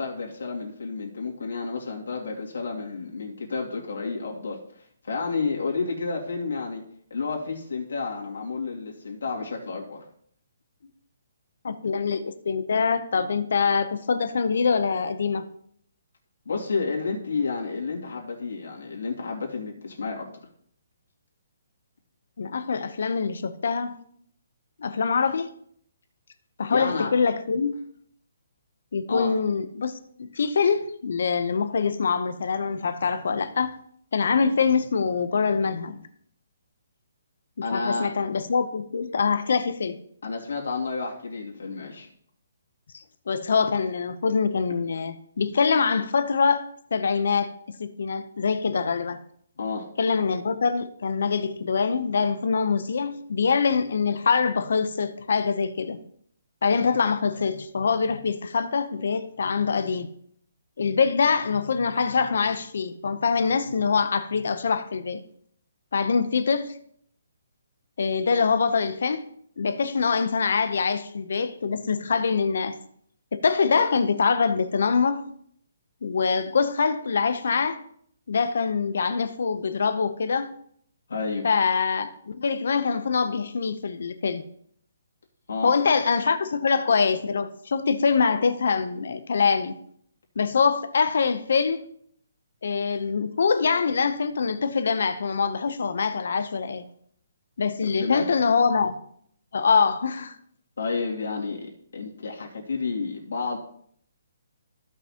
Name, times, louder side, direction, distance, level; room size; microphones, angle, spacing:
voice 1, 0.0-6.8 7.1-10.0 16.5-20.3 26.7-27.1 29.1-29.3 37.6-38.1 40.2-42.1 49.6-49.9 81.1-81.5 85.5-85.7 97.8-98.3 100.8-103.6, left 4 dB, 80° left, 2.5 m, -30 dB
voice 2, 11.6-15.4 22.4-24.0 24.8-25.5 26.6-27.7 28.9-33.7 34.1-36.1 37.7-40.0 42.9-49.2 50.0-56.0 56.6-60.1 60.8-65.2 65.9-66.8 68.0-69.3 69.6-72.8 73.3-75.2 76.0-77.8 78.3-80.5 81.4-84.4 85.6-89.8 90.4-91.9 92.6-96.9 97.6-98.9 99.5-100.4, left 5 dB, 60° left, 0.7 m, -24 dB
15.0 x 5.7 x 2.9 m
hypercardioid pair, 175°, 0 cm